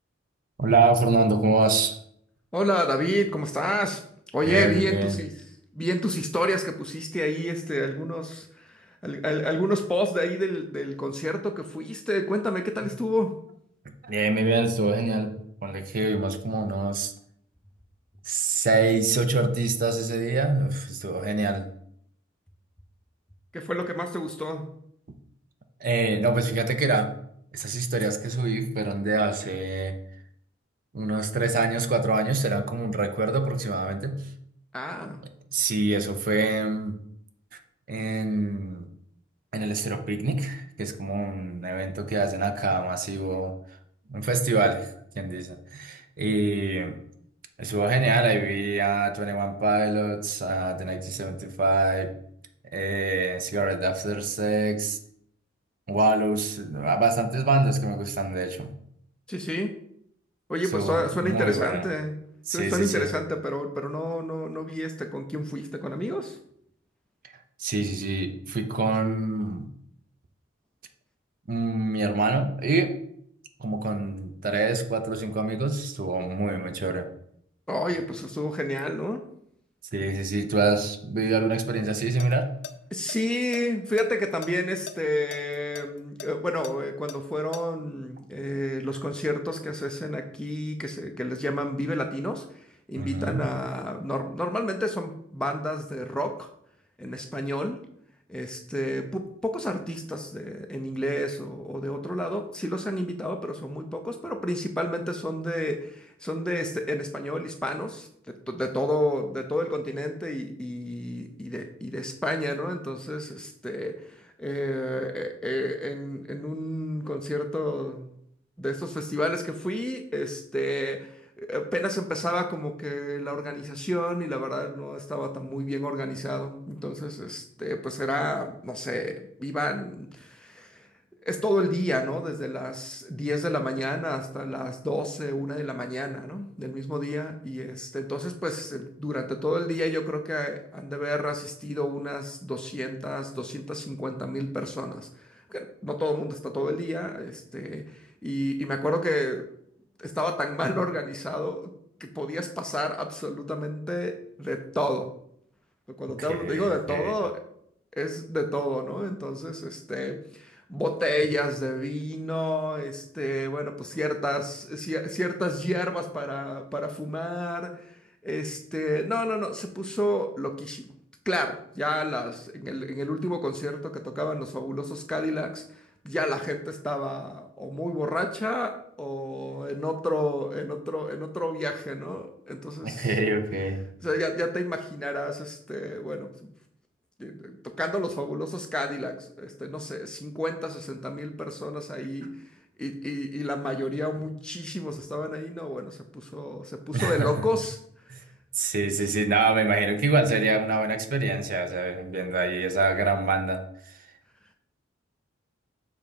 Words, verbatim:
Hola Fernando, ¿cómo vas? Hola David, ¿cómo estás? Oye, Bien, vi en tus, bien. his- vi en tus historias que pusiste ahí este, algunos, al- al- algunos posts de ahí del, del concierto que fuiste. Cuéntame, ¿qué tal estuvo? Bien, muy bien, estuvo genial. Ponle que vimos como unos seis, ocho artistas ese día. Uf, estuvo genial. ¿Qué fue lo que más te gustó? Eh, no, pues fíjate que era, esas historias que subí fueron de hace unos tres años, cuatro años, eran como un recuerdo aproximadamente. Ah, Sí, eso fue en, en el Estero Picnic, que es como un evento que hacen acá masivo, un festival, quien dice. Y estuvo genial, ahí vi a Twenty One Pilots, a The mil novecientos setenta y cinco, eh, Cigarette After Sex, Wallows, a bastantes bandas que me gustan, de hecho. sí, sí. Oye, pues Estuvo su- suena muy bueno. interesante. Su- Sí, sí, Suena sí. interesante, pero, pero no, no, no vi este. ¿Con quién fuiste? ¿Con amigos? Sí, sí, sí. Fui con mm, mi hermano y como con tres, cuatro, cinco amigos. Estuvo muy, muy chévere. Oye, pues estuvo genial, ¿no? Sí, sí, sí. ¿Tú has vivido alguna experiencia así similar? Sí, fíjate que también, este, eh, bueno, eh, cuando fueron eh, los conciertos que se hacen aquí, que, se, que les llaman Vive Latinos, invitan Ujú. a, nor- normalmente son bandas de rock en español, este, po- pocos artistas de- en inglés o, o de otro lado, sí los han invitado, pero son muy pocos, pero principalmente son de, son de este, en español hispanos, de, to- de todo, de todo el continente y, y- y de, y de España, ¿no? Entonces, este, eh, eh, en, en un concierto de estos festivales que fui, este, apenas empezaba como que la organización y la verdad no estaba tan muy bien organizado. Entonces, este, pues era, no sé, iban es todo el día, ¿no? Desde las diez de la mañana hasta las doce, una de la mañana, ¿no? Del mismo día. Y este, entonces, pues eh, durante todo el día yo creo que han de haber asistido unas doscientas, doscientas cincuenta mil personas. Que no todo el mundo está todo el día. Este, y, y me acuerdo que estaba tan mal organizado que podías pasar absolutamente de todo. Cuando te Ok, hablo, te digo de ok. todo, es de todo, ¿no? Entonces, este botellas de vino, este, bueno, pues ciertas, cier- ciertas hierbas para, para fumar, este, no, no, no, se puso loquísimo. Claro, ya las, en el, en el último concierto que tocaban los fabulosos Cadillacs, ya la gente estaba o muy borracha o en otro, en otro, en otro viaje, ¿no? Ok, Entonces, ok. o sea, ya, ya te imaginarás, este, bueno, eh, tocando los fabulosos Cadillacs, este, no sé, cincuenta sesenta mil personas ahí y, y- y la mayoría, muchísimos estaban ahí, no, bueno, se puso, se puso de locos. Sí, sí, sí. No, me imagino que igual sería una buena experiencia, o sea, viendo ahí esa gran banda.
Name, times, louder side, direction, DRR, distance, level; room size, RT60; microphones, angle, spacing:
voice 1, 0.6-2.0 4.4-5.2 14.0-17.1 18.3-21.7 25.8-27.1 27.5-30.0 30.9-34.2 35.5-37.0 37.9-38.9 39.5-43.5 44.1-44.9 45.2-47.0 47.6-52.1 52.7-55.0 55.9-58.7 60.7-61.8 62.5-63.1 67.6-69.7 71.5-72.9 73.6-77.1 79.9-82.5 93.0-93.5 156.3-157.1 182.8-183.9 196.9-197.4 198.1-198.2 198.6-203.6, right 3 dB, 45° right, 8 dB, 0.6 m, -25 dB
voice 2, 2.5-4.0 4.3-5.3 5.7-13.4 23.5-24.7 34.7-35.2 59.3-59.8 60.5-62.1 62.5-66.4 77.7-79.2 82.9-92.5 92.9-96.5 97.0-97.8 98.3-108.1 108.5-118.1 118.6-130.9 131.3-149.4 150.0-151.7 152.0-155.1 156.0-157.4 158.0-167.8 168.2-170.9 171.3-183.2 184.0-186.5 187.2-192.3 192.8-197.8, equal, 5° left, 4 dB, 0.6 m, -30 dB
sound 1, 82.0-82.3 82.6-82.7 83.1-84.5 84.9-85.0 85.3-87.6, left 5 dB, 70° left, 0.6 m, -39 dB
6.8 x 3.5 x 5.2 m, 0.68 s
head